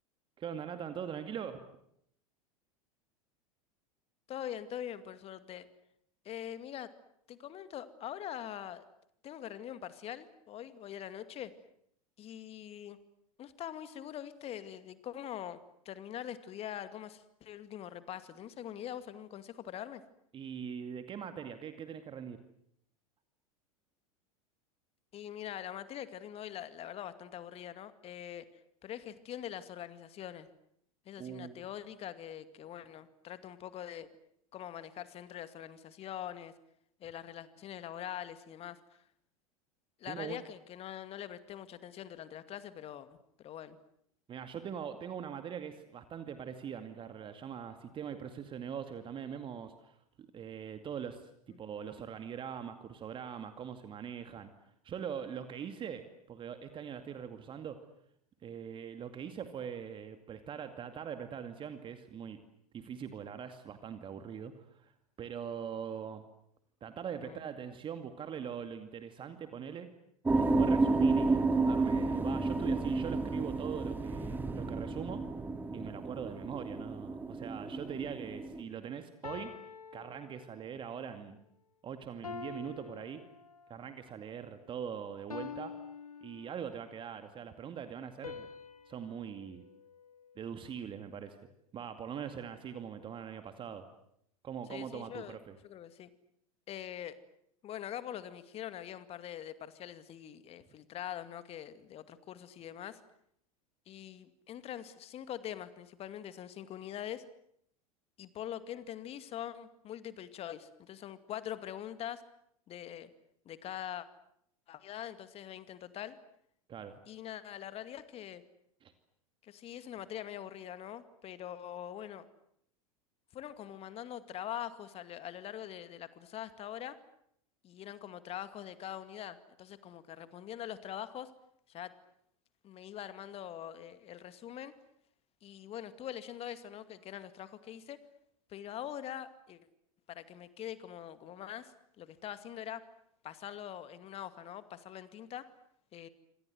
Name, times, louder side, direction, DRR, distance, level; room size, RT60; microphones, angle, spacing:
voice 1, 0.4-1.6 20.3-22.4 31.2-31.6 40.0-40.4 44.3-54.5 54.8-57.8 58.4-62.4 62.7-64.9 65.2-66.2 66.8-69.9 70.3-75.2 75.7-79.5 79.9-81.4 81.8-83.2 83.7-85.7 86.2-88.5 88.9-89.6 90.4-91.4 91.7-93.9 94.4-95.6 116.7-117.0 118.8-118.9, right 8 dB, 25° right, 9 dB, 2.3 m, -42 dB
voice 2, 4.3-5.7 6.2-6.9 7.3-8.9 9.2-11.5 12.2-13.0 13.4-15.6 15.8-20.0 25.1-28.5 28.8-30.5 31.1-34.1 34.5-36.5 37.0-38.8 40.0-43.1 43.4-43.8 51.5-51.6 67.2-67.4 94.7-95.4 95.6-96.1 96.7-97.2 97.6-103.0 103.9-107.2 108.2-112.2 112.7-113.1 113.5-114.1 114.7-116.2 117.1-118.4 119.4-122.3 123.3-127.0 127.6-131.3 131.7-131.9 132.6-134.7 135.4-138.0 138.5-139.6 140.1-142.8 143.2-145.5 145.9-146.1, left 11 dB, 30° left, 12 dB, 2.3 m, -43 dB
sound 1, 70.3-78.6, right 3 dB, 10° right, 2.0 m, -31 dB
sound 2, 77.8-78.1 79.2-80.9 82.2-83.9 85.3-86.9 88.2-90.7, left 6 dB, 75° left, 1.8 m, -47 dB
26.5 x 26.5 x 8.0 m, 0.72 s
figure-of-eight pair, 85°, 19 cm